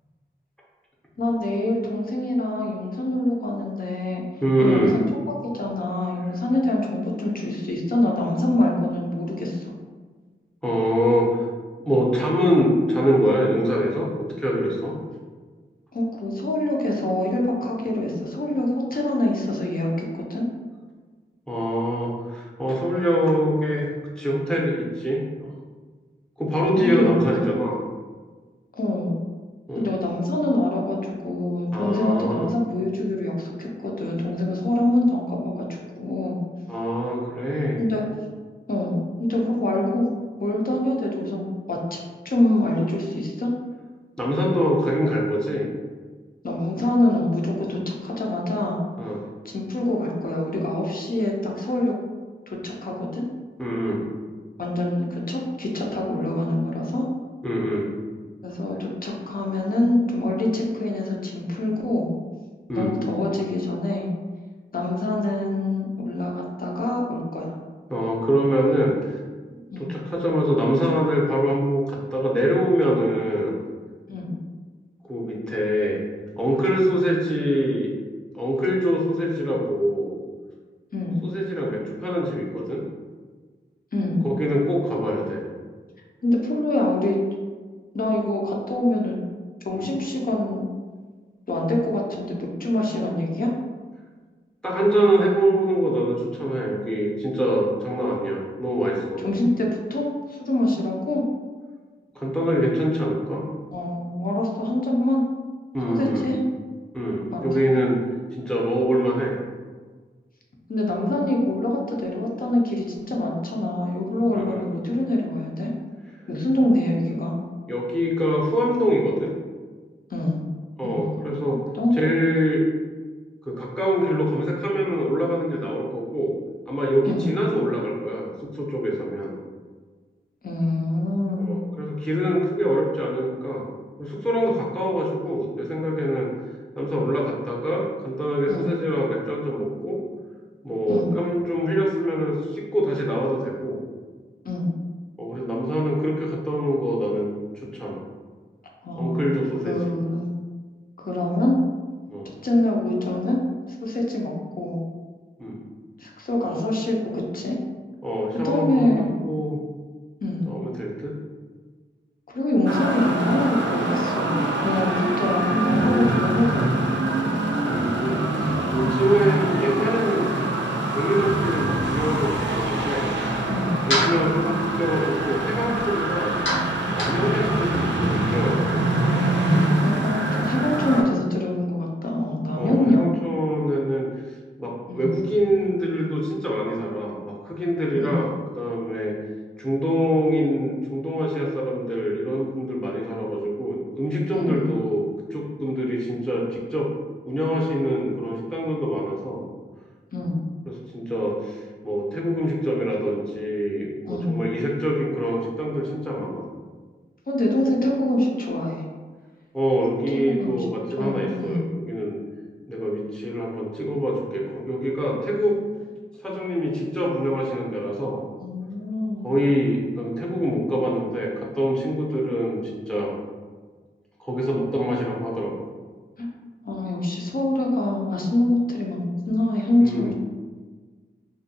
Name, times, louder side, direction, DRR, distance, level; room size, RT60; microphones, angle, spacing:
voice 1, 1.2-4.2 4.6-5.0 5.5-9.7 15.9-20.4 26.7-27.2 28.8-29.1 29.8-36.4 37.8-38.3 38.7-40.1 40.4-42.0 42.2-43.5 46.4-48.8 49.4-51.9 52.5-53.3 54.6-57.1 58.4-62.1 62.8-64.1 64.7-67.5 69.7-69.9 74.1-74.3 80.9-81.2 83.9-84.2 86.2-87.2 87.9-89.2 89.6-90.6 91.5-93.5 99.2-101.3 103.7-105.2 106.0-106.4 107.3-107.5 110.7-115.7 116.3-117.3 120.1-120.4 120.8-121.9 127.1-127.3 130.4-131.5 138.5-138.7 140.9-141.1 144.4-144.7 148.8-149.3 149.6-150.3 151.0-151.6 152.4-153.4 153.7-154.8 156.0-157.6 158.4-159.1 160.2-160.5 162.3-167.4 173.5-173.8 176.2-176.3 177.1-177.4 179.8-183.1 184.9-185.1 188.0-188.2 194.3-194.8 200.1-200.4 204.1-204.4 207.3-208.8 210.1-210.7 211.0-211.7 218.4-219.3 226.2-226.3 226.6-230.1, left 1 dB, 50° left, -1 dB, 0.5 m, -25 dB
voice 2, 4.4-4.9 10.6-11.5 11.8-14.1 14.4-14.9 21.5-23.9 24.2-25.5 26.4-27.8 29.7-29.8 31.7-32.5 36.7-37.8 44.2-45.7 49.0-49.2 53.6-54.0 57.4-57.9 62.7-62.9 67.9-69.2 69.5-73.6 75.1-76.0 76.4-77.9 78.3-80.2 81.2-82.8 84.2-85.4 89.7-89.9 94.6-99.2 102.1-103.4 105.7-106.3 106.9-108.0 108.3-109.4 114.3-114.6 117.7-119.4 120.8-121.6 122.0-122.6 123.5-126.3 126.7-129.3 131.4-133.7 134.0-136.3 136.8-140.0 140.6-143.8 145.2-148.0 149.0-149.9 152.1-152.3 155.4-155.6 158.0-159.6 160.5-161.2 167.6-170.3 170.9-173.1 173.8-176.4 176.9-178.8 182.6-184.1 184.6-189.1 189.6-195.0 195.3-196.9 197.3-199.4 200.7-206.5 209.5-212.2 212.7-215.6 216.2-218.2 219.2-222.6 222.9-223.1 224.2-225.7 229.8-230.1, equal, 5° left, -4 dB, 0.6 m, -24 dB
sound 1, 162.7-181.0, right 1 dB, 75° right, 0.4 m, -24 dB
sound 2, 173.0-178.7, equal, 85° left, 0.8 m, -31 dB
2.5 x 2.2 x 2.7 m, 1.4 s
wide cardioid pair, 60°, 19 cm